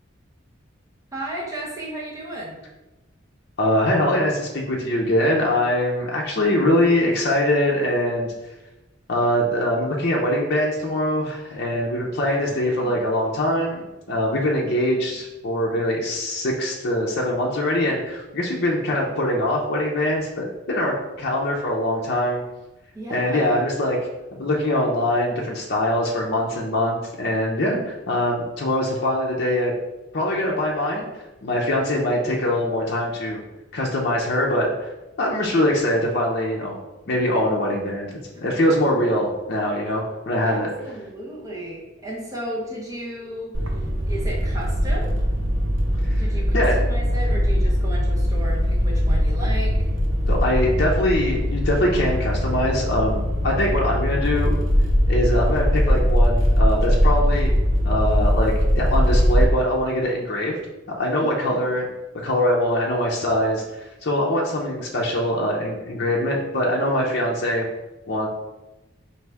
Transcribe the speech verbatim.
Hi, Jesse. How you doing? Uh, hi, Holly. Nice to speak with you again. I'm actually really excited and uh, I'm looking at wedding bands tomorrow, and we've been planning this day for like a long time. Uh, we've been engaged for maybe like six to seven months already, and I guess we've been kind of putting off wedding bands, but it's been on our calendar for a long time. And yeah, I'm Yeah. just like looking online, different styles for months and months. And yeah, um, tomorrow's the finally the day. I'm probably gonna buy mine. My fiance might take a little more time to customize her, but I'm just really excited to finally, you know, maybe own a wedding band. It's, it feels more real now, you know, when I have it. Absolutely. And so did you, is it custom? Did you Yeah, customize it or do you just go into a store and pick which one you like? so I definitely, you definitely can customize. Um, I think what I'm gonna do is uh, I'm gonna pick like one uh, that's probably uh, like yeah, on display, but I want to get it engraved. I know what Mm-hmm. color, what color I want. I know my size, so I want something special uh, en- engravement. But I know my fiance want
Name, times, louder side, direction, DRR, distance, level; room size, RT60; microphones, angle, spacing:
voice 1, 1.1-2.6 11.5-11.6 12.3-13.0 22.9-23.7 38.3-39.2 40.5-45.1 46.2-49.7 61.2-61.6, right 1 dB, 15° right, -5 dB, 0.8 m, -34 dB
voice 2, 3.6-8.3 9.1-22.4 23.1-24.0 24.3-29.7 30.1-31.1 31.4-33.4 33.7-34.9 35.2-36.8 37.1-38.1 38.4-40.7 46.0-46.2 46.5-46.8 50.3-54.6 55.1-57.5 57.8-60.6 60.9-61.9 62.2-67.6 68.1-68.3, left 1 dB, 55° left, -2 dB, 0.6 m, -23 dB
sound 1, 43.5-59.5, equal, 80° right, 0.7 m, -21 dB
4.7 x 2.6 x 3.3 m, 1.0 s
head